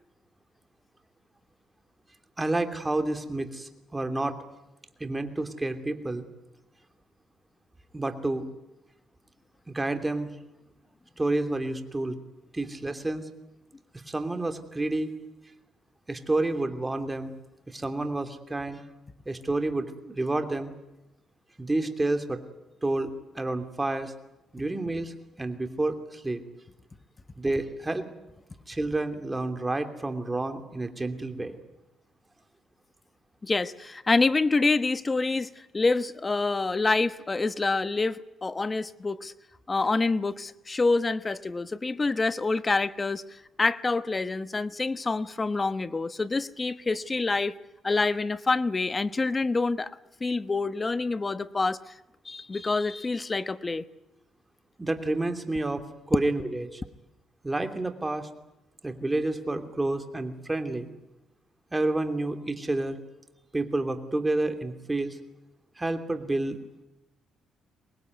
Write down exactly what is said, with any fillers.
I like how these myths were not meant to scare people, but to guide them. Stories were used to teach lessons. If someone was greedy, a story would warn them. If someone was kind, a story would reward them. These tales were told around fires, during meals, and before sleep. They help children learn right from wrong in a gentle way. Yes, and even today, these stories lives uh, life uh, is la live uh, on his books, uh, on in books, shows, and festivals. So people dress old characters, act out legends, and sing songs from long ago. So this keep history life alive in a fun way, and children don't feel bored learning about the past because it feels like a play. That reminds me of Korean village. Life in the past, like villages were close and friendly. Everyone knew each other. People worked together in fields, helped build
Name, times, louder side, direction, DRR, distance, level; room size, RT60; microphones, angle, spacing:
voice 1, 2.4-4.4 5.0-6.2 7.9-8.5 9.7-10.3 11.2-12.2 12.5-13.3 14.1-15.1 16.1-17.3 17.7-18.8 19.3-20.7 21.6-22.4 22.8-23.1 23.3-24.1 24.5-26.4 27.4-28.0 28.7-31.6 54.8-55.8 56.1-56.8 57.4-58.3 58.8-60.9 61.7-63.0 63.5-65.2 65.8-66.6, right 2 dB, 15° right, 7 dB, 2.9 m, -29 dB
voice 2, 33.4-39.3 39.7-47.5 47.8-49.9 50.2-51.8 52.2-53.8, left 3 dB, 25° left, 13 dB, 1.1 m, -27 dB
24.5 x 20.0 x 9.6 m, 0.94 s
cardioid pair, 90°, 0 cm